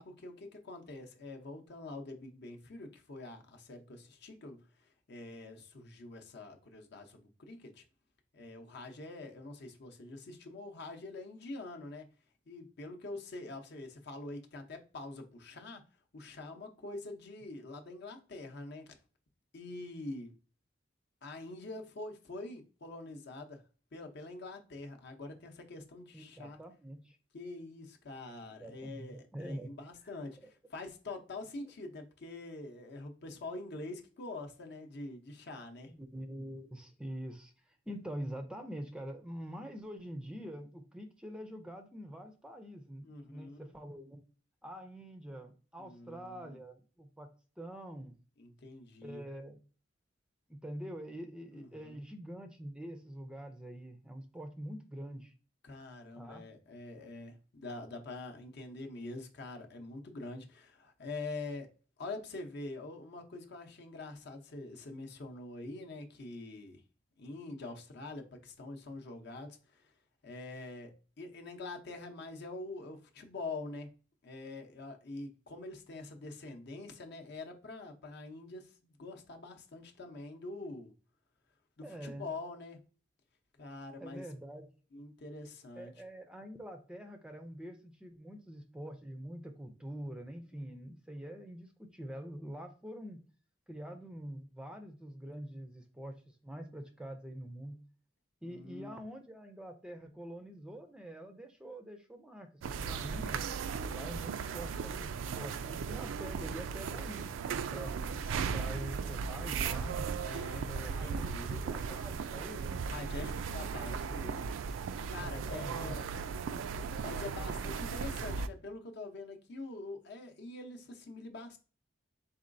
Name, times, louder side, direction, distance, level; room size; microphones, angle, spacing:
voice 1, 0.0-7.8 8.3-12.0 12.5-15.8 16.1-18.9 19.5-20.3 21.2-23.6 23.9-26.6 27.3-35.9 43.0-43.7 45.8-46.6 48.4-49.2 51.5-52.0 55.6-61.7 62.0-66.8 67.2-69.9 70.2-73.9 74.2-80.9 81.8-82.8 83.6-84.2 84.9-85.9 98.4-99.0 107.8-108.6 110.2-111.5 112.8-114.7 115.1-116.0 116.7-121.6, left 2 dB, 60° left, 0.7 m, -45 dB
voice 2, 26.1-27.2 28.6-29.7 35.9-37.5 37.9-44.2 44.6-47.3 47.6-48.1 49.0-49.6 50.5-55.3 56.2-56.4 81.8-82.3 84.0-84.7 85.8-93.2 93.7-97.8 98.4-103.4 103.8-105.1 105.4-107.9 108.5-110.1 110.7-112.7 115.2-116.0 116.5-116.6, equal, 5° right, 0.4 m, -45 dB
sound 1, 102.6-118.5, right 6 dB, 85° right, 0.3 m, -37 dB
4.2 x 3.8 x 2.5 m
head